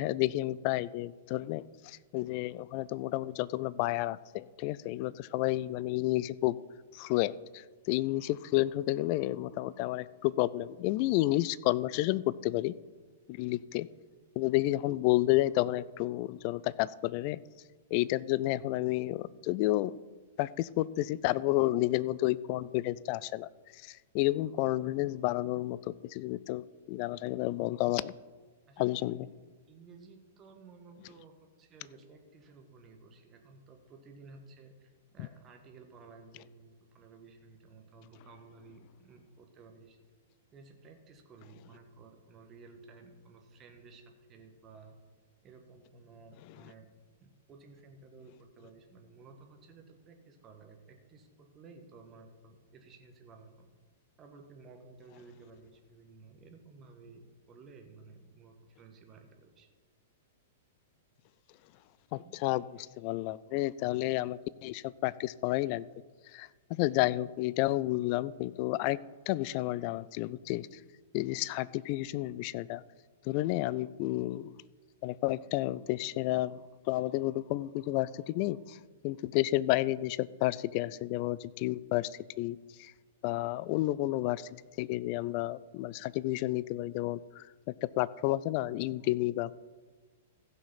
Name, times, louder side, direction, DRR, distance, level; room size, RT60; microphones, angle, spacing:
voice 1, 0.0-6.6 6.9-12.7 13.3-13.9 14.4-17.4 17.9-19.9 20.4-23.5 23.8-26.6 26.9-28.1 28.8-29.3 62.1-65.8 66.3-69.0 69.3-70.7 71.1-72.8 73.3-74.5 75.0-76.6 76.9-78.8 79.0-82.1 82.4-82.9 83.2-84.5 84.8-89.5, left 17 dB, 40° left, 20 dB, 0.3 m, -31 dB
voice 2, 28.7-29.3 29.7-40.0 40.5-45.0 45.4-46.9 47.2-53.7 54.2-59.7 62.2-62.3, right 4 dB, 25° right, 4 dB, 1.5 m, -55 dB
15.5 x 5.6 x 5.8 m, 1.4 s
figure-of-eight pair, 100°, 0 cm